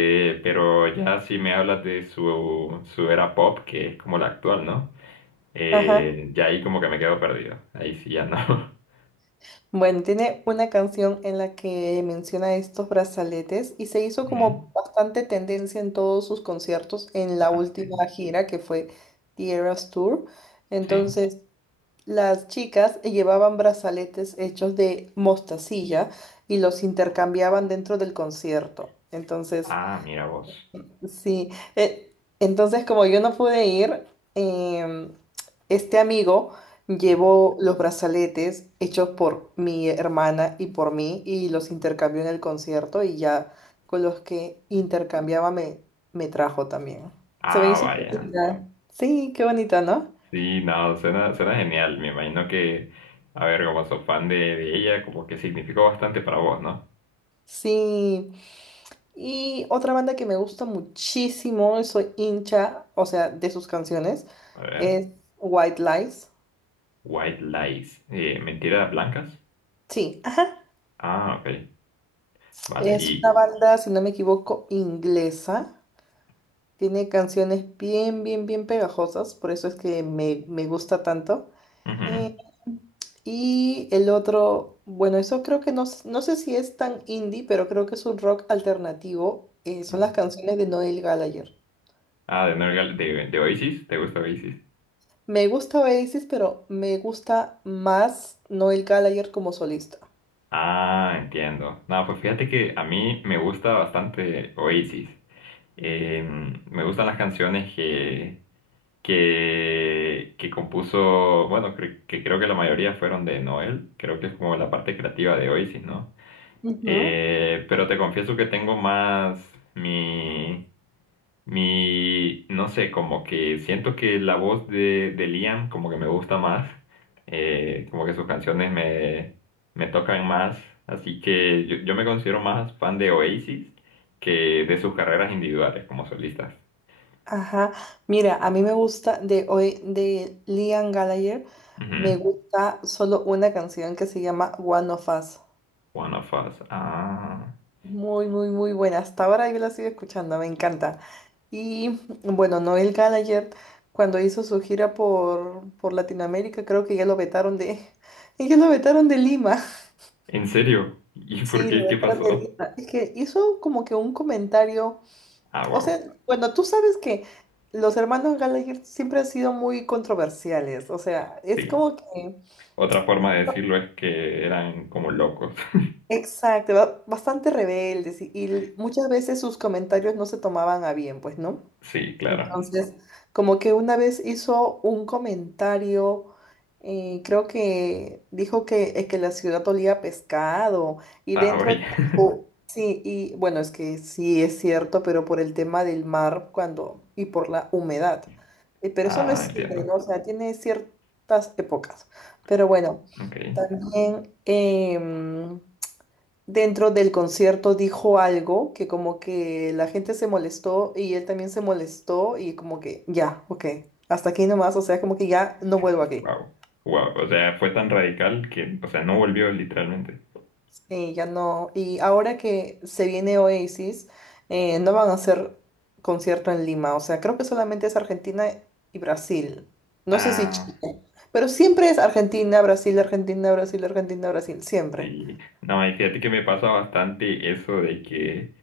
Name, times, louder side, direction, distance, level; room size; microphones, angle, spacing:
voice 1, 0.0-5.2 5.5-8.7 14.3-14.6 20.9-21.1 29.6-30.6 47.4-48.2 50.3-56.8 64.6-64.9 67.0-67.8 68.1-69.3 71.0-71.6 72.7-73.2 81.9-82.2 89.9-90.0 92.3-94.5 100.5-108.3 109.0-116.5 116.9-119.4 119.8-120.6 121.5-126.7 127.3-129.3 129.8-133.6 134.2-136.5 141.8-142.1 145.9-147.5 160.3-160.9 161.2-162.4 165.5-165.8 171.6-171.7 172.8-175.9 181.8-182.5 191.4-192.2 199.0-199.8 203.3-203.6 216.2-216.4 216.9-220.0 230.1-230.6 235.0-238.4, left 6 dB, 60° left, 1.0 m, -24 dB
voice 2, 5.7-6.0 9.4-18.9 19.4-20.3 20.7-21.3 22.1-28.9 29.1-29.7 30.7-32.0 32.4-34.0 34.4-35.1 35.7-43.5 43.9-45.8 46.1-47.2 47.5-47.9 48.2-48.6 49.0-50.1 57.5-58.8 59.2-64.2 64.8-65.0 65.4-66.2 69.9-70.6 72.6-75.7 76.8-81.5 82.0-82.3 82.7-82.8 83.3-89.4 89.7-91.5 95.3-98.2 98.5-99.9 116.6-117.1 137.3-141.5 142.0-145.4 147.8-151.2 151.5-159.8 161.5-165.0 165.7-167.3 167.7-172.3 176.1-181.6 182.3-182.9 183.3-186.3 186.8-191.8 192.2-192.4 192.8-198.2 198.8-200.8 201.3-201.9 202.2-203.0 203.6-205.6 206.5-213.8 214.1-216.2 220.9-225.5 226.0-228.6 228.9-229.6 230.1-231.0 231.3-235.1, right 1 dB, ahead, 0.3 m, -23 dB
3.4 x 2.7 x 4.2 m
cardioid pair, 90°, 45 cm